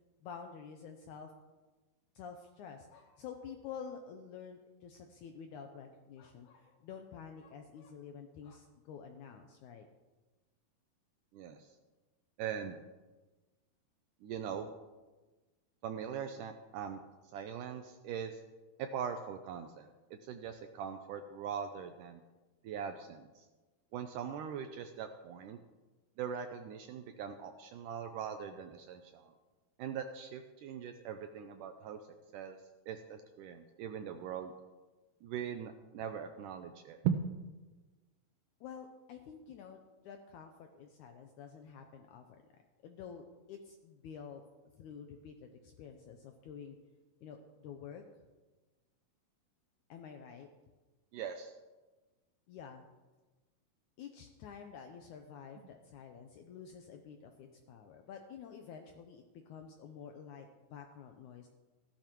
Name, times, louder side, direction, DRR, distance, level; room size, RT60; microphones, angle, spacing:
voice 1, 0.2-1.3 2.2-9.9 38.6-42.4 42.8-44.4 44.8-46.8 47.2-48.0 49.9-50.5 52.5-52.8 54.0-61.5, left 7 dB, 80° left, 4 dB, 1.8 m, -49 dB
voice 2, 11.3-11.7 12.4-12.8 14.2-14.7 15.8-17.0 17.3-18.4 18.8-19.9 20.3-22.2 22.6-23.5 23.9-25.6 26.2-29.3 29.8-32.0 32.3-32.6 32.9-34.5 35.2-37.2 51.1-51.5, right 8 dB, 80° right, 7 dB, 1.9 m, -40 dB
16.0 x 12.0 x 3.0 m, 1.2 s
omnidirectional pair, 4.2 m